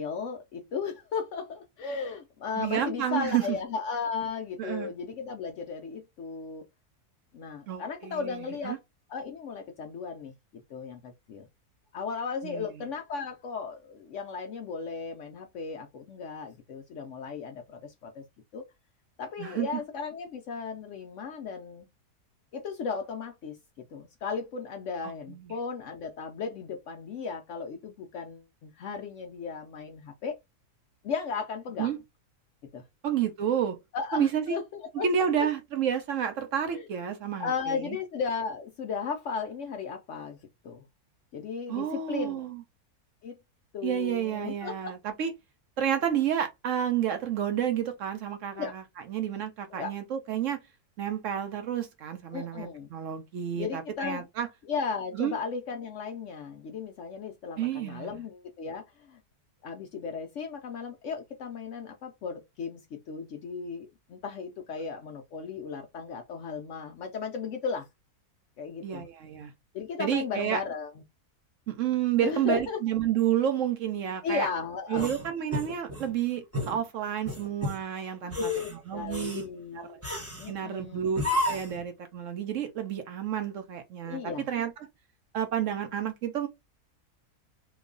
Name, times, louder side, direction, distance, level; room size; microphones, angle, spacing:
voice 1, 0.0-6.6 7.3-8.8 9.1-10.3 10.7-11.5 11.9-18.2 18.5-18.7 19.2-21.9 22.5-30.4 31.0-31.9 32.7-32.8 33.9-35.1 35.4-35.5 36.7-36.9 37.4-40.4 40.6-40.8 41.3-42.5 43.2-43.4 43.7-44.9 48.5-48.7 49.7-49.9 52.3-52.9 53.5-54.3 54.7-59.2 59.6-67.9 68.6-69.1 69.7-70.9 72.2-72.8 74.2-75.1 78.3-80.0 80.4-81.1 84.0-84.5, left 5 dB, 65° left, 0.7 m, -35 dB
voice 2, 2.6-3.6 4.6-4.9 7.7-8.8 12.4-12.7 19.4-19.8 25.3-25.5 31.8-32.0 33.0-33.8 34.1-34.6 35.0-38.0 41.7-42.6 43.8-45.3 45.8-48.8 49.1-50.6 51.0-54.5 55.1-55.3 57.6-58.1 68.8-69.5 70.0-70.6 71.7-74.5 74.9-78.4 78.9-79.4 79.7-80.0 80.5-84.2 84.5-84.7 85.3-86.5, right 9 dB, 65° right, 0.8 m, -30 dB
sound 1, 74.9-76.1 76.5-76.8 77.3-77.8 78.2-78.7 79.1-79.5 80.0-80.5 81.2-81.8, left 1 dB, 10° right, 1.0 m, -32 dB
3.0 x 2.2 x 3.7 m
omnidirectional pair, 1.6 m